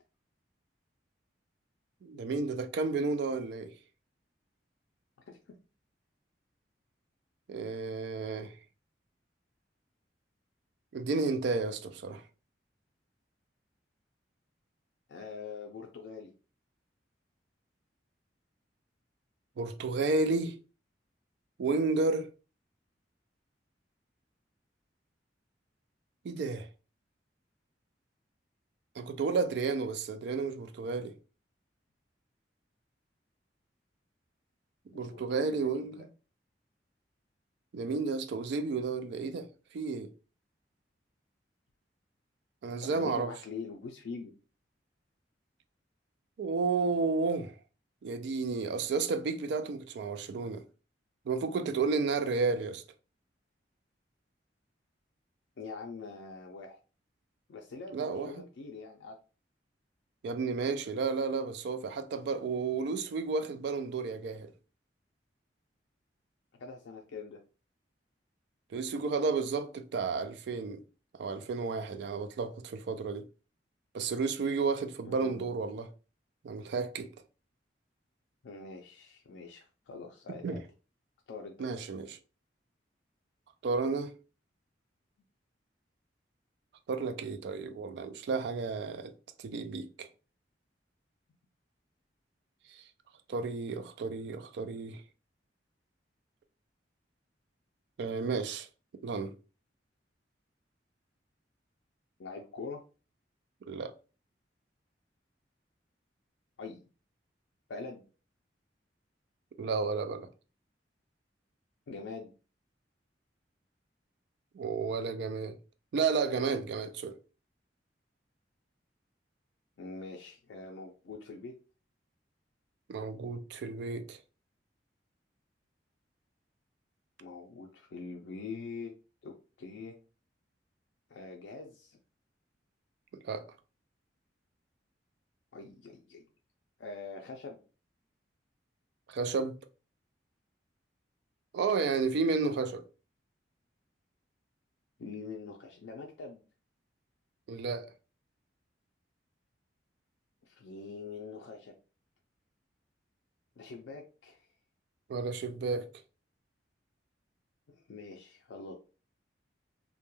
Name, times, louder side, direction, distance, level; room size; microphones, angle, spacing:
voice 1, 2.0-3.7 7.5-8.5 10.9-12.2 19.6-20.6 21.6-22.3 26.2-26.7 29.0-31.1 34.9-36.1 37.7-39.5 39.7-40.1 42.6-43.3 46.4-47.5 48.0-50.6 51.3-52.8 57.9-58.3 60.2-64.5 68.7-70.8 71.2-73.2 73.9-75.9 76.4-77.1 80.4-80.6 81.6-82.2 83.6-84.1 86.9-89.1 89.4-90.1 93.3-95.0 98.0-98.7 99.0-99.3 103.7-103.9 109.6-110.3 114.5-115.6 115.9-117.2 122.9-124.2 133.2-133.4 139.1-139.6 141.5-142.8 147.5-147.9 155.1-155.9, right 4 dB, 65° right, 0.3 m, -32 dB
voice 2, 5.3-5.6 15.1-16.3 34.9-36.0 42.8-44.3 55.6-56.8 57.5-59.2 66.6-67.4 75.0-75.5 78.4-80.6 81.3-81.8 102.2-102.8 106.6-106.8 107.7-108.0 111.9-112.3 119.8-121.5 127.2-128.9 129.2-130.0 131.1-132.0 135.5-136.2 136.8-137.6 145.0-146.4 150.5-151.8 153.6-154.5 157.7-158.7, left 4 dB, 75° left, 0.4 m, -44 dB
2.2 x 2.1 x 3.0 m
head